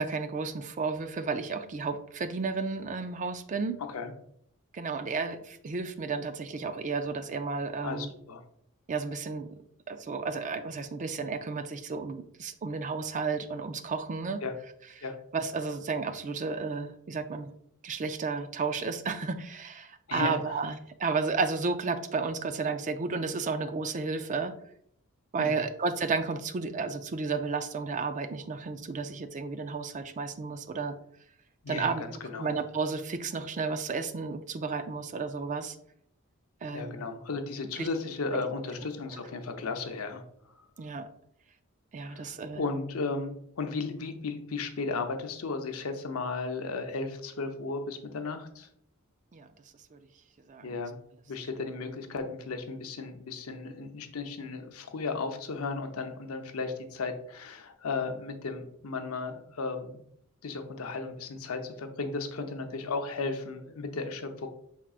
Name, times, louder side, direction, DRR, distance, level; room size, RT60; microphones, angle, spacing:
voice 1, 0.0-3.8 4.7-8.1 8.9-9.6 9.9-14.4 15.3-17.5 17.8-24.5 25.3-31.0 31.7-32.0 32.4-35.8 36.6-37.1 37.8-37.9 40.8-41.1 41.9-42.6 49.3-49.5 49.9-50.0 50.5-50.8, right 4 dB, 35° right, 10 dB, 0.4 m, -32 dB
voice 2, 7.8-8.4 14.4-14.5 15.0-15.1 20.1-20.4 25.4-25.6 31.6-32.5 36.7-40.2 42.1-43.3 43.6-48.7 50.6-51.0 51.3-60.0 60.4-64.5, left 4 dB, 80° left, 6 dB, 0.7 m, -35 dB
5.8 x 3.6 x 2.4 m, 0.70 s
head